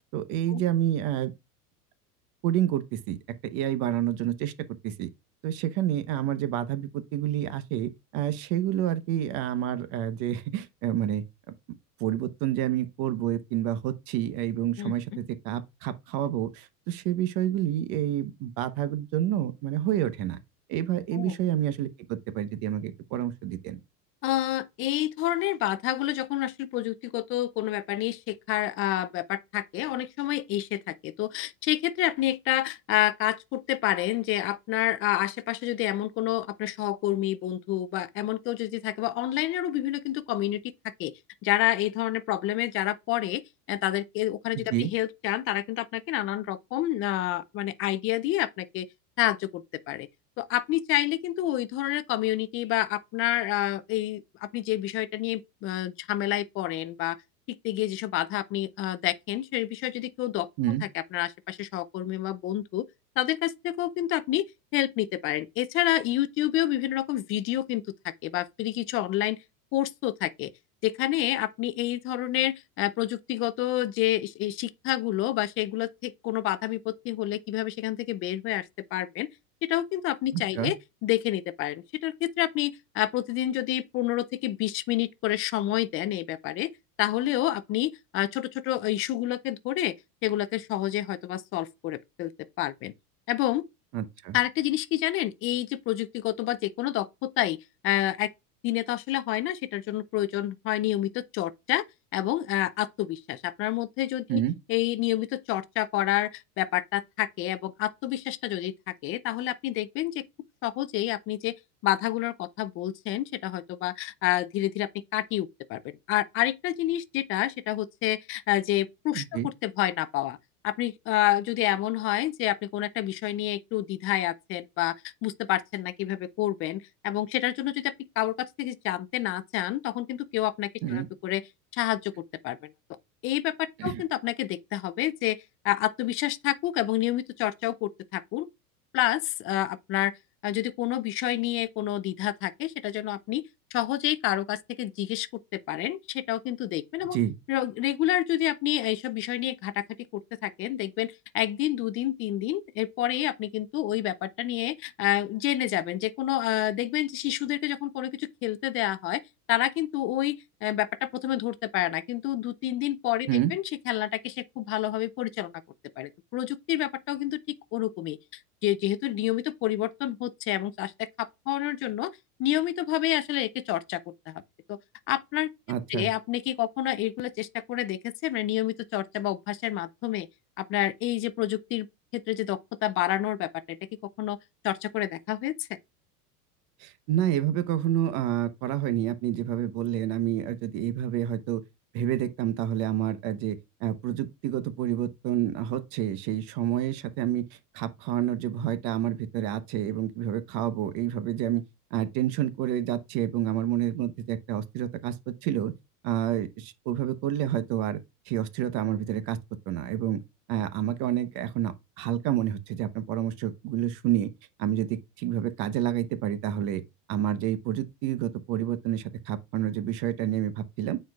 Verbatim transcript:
তো এই যে আমি আ কোডিং করতেছি, একটা এআই বানানোর জন্য চেষ্টা করতেছি। তো সেখানে আমার যে বাধা বিপত্তিগুলি আসে, আ সেগুলো আরকি আ আমার আ যে মানে আ পরিবর্তন যে আমি করবো কিংবা হচ্ছি এবং হুম, সময়ের হুম। সাথে যে কাপ খাপ খাওয়াবো, তো সে বিষয়গুলি এই বাধার জন্য মানে হয়ে ওঠে না। এভা এই ও! বিষয়ে আমি আসলে কি করতে পারি? যদি আমাকে একটু পরামর্শ দিতেন। আ এই ধরনের বাধাগুলো যখন আসলে প্রযুক্তিগত কোনো ব্যাপার নিয়ে শেখার আ ব্যাপার থাকে, অনেক সময় এসে থাকে। তো সেক্ষেত্রে আপনি একটা আ কাজ করতে পারেন যে, আপনার আ আশেপাশে যদি এমন কোনো আপনার সহকর্মী, বন্ধু বা এমন কেউ যদি থাকে বা অনলাইনেরও বিভিন্ন কিন্তু কমিউনিটি থাকে, যারা এই ধরনের প্রবলেমে যারা পড়ে, অ্যা তাদেরকে ওখানে যদি জি, আপনি হেল্প চান, তারা কিন্তু আপনাকে নানান রকম আ মানে আইডিয়া দিয়ে আপনাকে সাহায্য করতে পারে। তো আপনি চাইলে কিন্তু ওই ধরনের কমিউনিটি বা আপনার আ এই আপনি যে বিষয়টা নিয়ে আ ঝামেলায় পড়েন বা শিখতে গিয়ে যেসব বাধা আপনি আ দেখেন, সেই বিষয়ে যদি কেউ দক্ষ হুম, থাকে আপনার আশেপাশে সহকর্মী বা বন্ধু, তাদের কাছ থেকেও কিন্তু আপনি হেল্প নিতে পারেন। এছাড়া YouTube এও বিভিন্ন রকম ভিডিও কিন্তু থাকে বা ফ্রি কিছু অনলাইন কোর্সও থাকে। যেখানে আপনি এই ধরনের অ্যা প্রযুক্তিগত যে এই শিক্ষাগুলো বা সেগুলো থেকে কোনো বাধা বিপত্তি হলে কিভাবে সেখান থেকে বের হয়ে আসতে পারবেন, সেটাও কিন্তু আপনি আচ্ছা, চাইলে দেখে নিতে পারেন। সেটার ক্ষেত্রে আপনি আ প্রতিদিন যদি পনেরো থেকে বিশ মিনিট করে সময় দেন এই ব্যাপারে, তাহলেও আপনি আ ছোট, ছোট ইস্যু গুলোকে ধরে সেগুলোকে সহজে হয়তোবা সলভ করে ফেলতে পারবেন। এবং আচ্ছা, আরেকটা জিনিস কি জানেন? এই যে প্রযুক্তিগত বা যেকোনো দক্ষতাই আ একদিনে তো আসলে হয় না। সেটার জন্য প্রয়োজন হয় নিয়মিত চর্চা এবং আ আত্মবিশ্বাস। আপনার মধ্যে যদি হুম, এই নিয়মিত চর্চা করার ব্যাপারটা থাকে এবং আত্মবিশ্বাসটা যদি থাকে, তাহলে আপনি দেখবেন যে খুব সহজেই আপনি যে বাধাগুলোর কথা বলছেন, সেটা হয়তোবা আ ধীরে, ধীরে আপনি কাটিয়ে উঠতে পারবেন। আর আরেকটা জিনিস যেটা, সেটা হচ্ছে আ যে প্রশ্ন জি, করতে ভয় না পাওয়া। আপনি আ যদি এমন হয় যে আপনি কোন একটা বিষয় নিয়ে একটু দ্বিধায় আছেন বা বুঝতে পারছেন না কিভাবে করবেন এবং সেটার জন্য যদি আপনি কারোর কাছ থেকে জানতে না চান, তখন কিন্তু কেউ আপনাকে হুম, সেভাবে করে সাহায্য করতে পারবে না। তো এই ব্যাপারটাও কিন্তু আপনাকে দেখতে হবে যে আ আত্মবিশ্বাস থাকুক এবং নিয়মিত চর্চাও করতে থাকুন। প্লাস আ আপনার আ যদি কোন বিষয় নিয়ে কোন দ্বিধা থাকে, সেটা যেন আপনি সহজেই কারো কাছ থেকে জিজ্ঞেস করতে পারেন, সেটাও কিন্তু দেখবেন এবং জি, র রেগুলার যদি আপনি এইসব বিষয় নিয়ে ঘাটাঘাটি করতে থাকেন, দেখবেন এক দিন, দুই দিন, তিন দিন এরপরেই আপনি কিন্তু ওই ব্যাপারটা নিয়ে আ জেনে যাবেন। যেকোনো আ দেখবেন যে শিশুদেরকে যখন কোন কিছু খেলতে দেয়া হয়, তারা কিন্তু ওই অ্যা ব্যাপারটা প্রথম এ ধরতে পারে না। কিন্তু দুই তিন দিন পরে হুম, দেখবেন সে খেলনাটাকে সে খুব ভালোভাবে পরিচালনা করতে পারে। তো প্রযুক্তির ব্যাপারটাও কিন্তু ঠিক ওরকমই। যে যেহেতু নিয়মিত পরিবর্তন হচ্ছে এবং তার সাথে খাপ খাওয়ানোর জন্য নিয়মিতভাবেই আসলে একে চর্চা করতে হবে। তো আপনার ক্ষেত্রে আচ্ছা। আপনি কি কখনো এগুলো চেষ্টা করে দেখেছেন? মানে নিয়মিত চর্চা বা অভ্যাসের মাধ্যমে আপনার এই যে প্রযুক্তির ক্ষেত্রে যে দক্ষতা বাড়ানোর ব্যাপারটা, এটা কি কখনো চর্চা করে দেখা হয়েছে? না, এভাবে কখনো আ করা হয়নি। আপনি যেভাবে বললেন, আমি আ যদি এভাবে হয়তো ভেবে দেখতাম, তাহলে আমার আ যে আ প্রযুক্তিগত পরিবর্তন হচ্ছে, সেই সময়ের সাথে আমি খাপ খাওয়ানোর যে ভয়টা আমার ভেতরে আছে এবং কিভাবে খাওয়াবো, এইভাবে যে আমি আ টেনশন করে যাচ্ছি এবং আমার মনের মধ্যে যে একটা অস্থিরতা কাজ করছিল, আ স ওইভাবে করলে হয়তো আর সেই অস্থিরতা আমার ভিতরে কাজ করত না এবং আ আমাকে অনেক এখন হালকা মনে হচ্ছে যে আপনার পরামর্শগুলো শুনে আমি যদি ঠিকভাবে কাজে লাগাইতে পারি, তাহলে আমার যে এই প্রযুক্তিগত পরিবর্তনের সাথে খাপ খাওয়ানোর যে বিষয়টা নিয়ে আমি ভাবছিলাম,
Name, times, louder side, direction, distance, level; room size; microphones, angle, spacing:
voice 1, 0.1-1.3 2.4-4.5 4.8-5.1 5.4-11.2 12.0-20.4 20.7-23.8 44.7-44.9 60.6-60.8 80.3-80.7 93.9-94.4 104.3-104.6 119.1-119.5 130.8-131.1 133.8-134.0 147.1-147.3 163.3-163.5 175.7-176.1 186.8-191.6 191.9-197.4 197.7-201.6 201.9-205.7 206.0-208.0 208.3-209.4 209.7-210.2 210.5-214.3 214.6-216.8 217.1-221.0, right 12 dB, 45° right, 1.0 m, -28 dB
voice 2, 24.2-40.6 41.0-41.1 41.4-43.4 43.7-48.9 49.2-50.1 50.4-57.2 57.6-60.5 60.8-62.9 63.2-64.4 64.7-69.4 69.7-70.5 70.8-78.7 78.9-79.3 79.6-80.8 81.0-86.7 87.0-90.0 90.2-92.3 92.6-92.9 93.3-93.6 94.3-97.6 97.8-98.3 98.6-101.8 102.1-104.4 104.7-110.2 110.6-111.5 111.8-120.4 120.6-124.9 125.2-131.4 131.7-132.7 133.2-135.4 135.6-138.5 138.9-140.1 140.4-143.4 143.7-145.3 145.5-147.2 147.5-149.8 150.1-159.2 159.5-165.5 166.0-167.4 167.7-168.2 168.6-172.1 172.4-174.0 174.3-174.4 174.7-174.8 175.1-175.5 175.9-180.3 180.6-181.9 182.1-183.8 184.2-184.4 184.6-185.7, left 14 dB, 30° left, 0.4 m, -28 dB
9.0 x 4.5 x 2.3 m
hypercardioid pair, 110°, 47 cm